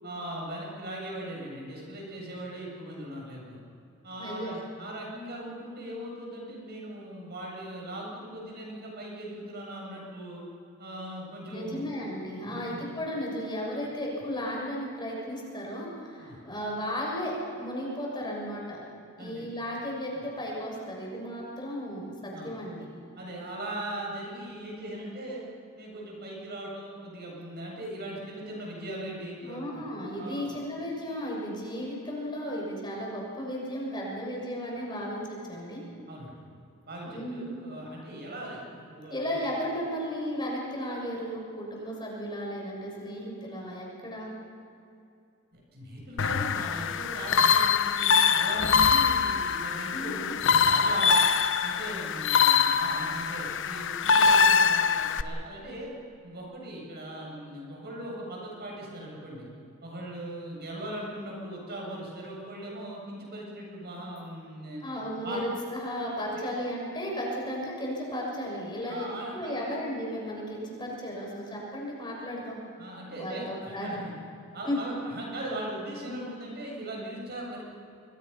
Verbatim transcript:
ఆ! వెనక్కి లాగేవాడేనండి. డిస్కరేజ్ చేసేవాడే ఎక్కువ మంది ఉన్నారు లైఫ్‌లో. ఆహ్, అయ్యో! ఆ రకంగా ఉంటుంటే ఏమవుతుందంటే, నేను వాళ్ళు లాగుతున్న కొద్దీ నేనింకా పైకెదుగుతున్నానా అన్నట్టు ఆహ్, కొంచెం నిజమే అండి. ఆ! ఇది కూడా నిజం. ఎవరైతే ఎక్కువ లాగడానికి ప్రయత్నిస్తారో ఆ! ఆహ్, వాళ్ళే మునిగిపోతారనమాట. ఈ అంతే. లాగే వ్యక్తే పైకొస్తారు. ఇది మాత్రం ఆ! సత్యమండి. అదే. అలా జరిగి ఏం చేశానంటే, నేను కొంచెం పైకి రావడం కొద్దిగా హ్మ్, అంటే ఇలాంటి చిన్న చిన్న విజయాలేంటి ఆహా! ఇది ఆహ్, చిన్న విజయమా? ఇది జీవితంలో ఇది చాలా గొప్ప విజయం, పెద్ద విజయం అనే భావించొచ్చండి. అవునండి. భావించొచ్చు. హ్మ్. ఆహ్, అంటే ఎలా ఇప్పుడు ఇలా ఎవరు మిమ్మల్ని వెనక్కి లాగారు? కుటుంబ సభ్యులా? లేదంటే స్నేహితులా? ఎక్కడ? స్నేహితులు కాదు. నా లైఫ్‌లో లాగినటువంటి చాలామంది నన్నెప్పుడూ బాగా అంటే హ్మ్, ఆహ్, అంటే ఈ వృత్తిపరంగా అంటే ఒకటి ఇక్కడ హ్మ్, ఒకళ్ళు ఒక పద్ధతి పాటిస్తారనుకోండి. ఒకళ్ళు గెలవాలనుకున్నప్పుడు ఉత్సాహపరుస్తారు. ఒకళ్ళేమో కించపరిచినట్టు మహా హ్మ్, అవును. మాట నిరుత్సాహపరచాలి అంటే ఖచ్చితంగా కించపరచాలి. ఇలా ఆ! ఆ! ఎప్పుడు ఎవరండి మిమ్మల్ని కించపరిచారు? అసలు చెప్పండి మాట్లాడదాం ఆ! అంటే అంటే వాళ్ళతో ఒకసారి. ఆ! వాళ్ళ అహా! కాదు వాళ్ళ ఉద్దేశ్యం ఎలా ఉంటుందంటే ఇలా నిరుత్సాహపరి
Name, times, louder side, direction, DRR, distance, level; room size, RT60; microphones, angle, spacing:
voice 1, 0.0-3.6 4.0-10.4 10.8-11.9 12.5-12.8 16.2-16.4 19.2-19.5 22.3-22.5 23.2-25.4 25.8-29.8 30.2-30.6 36.1-36.3 36.9-39.4 45.5-51.2 51.6-55.9 56.2-59.5 59.8-64.8 65.2-65.4 66.3-66.5 68.9-69.8 72.8-74.1 74.5-77.6, right 1 dB, 50° right, -2 dB, 7.7 m, -39 dB
voice 2, 4.2-4.6 11.5-18.8 19.2-22.9 29.4-35.8 37.0-37.5 39.1-44.3 49.9-50.4 64.8-72.6 73.1-74.0 74.6-74.8 76.0-76.3, equal, 20° left, -3 dB, 6.6 m, -35 dB
sound 1, 46.2-55.2, left 6 dB, 60° left, 0.8 m, -23 dB
28.5 x 23.0 x 5.7 m, 2.6 s
head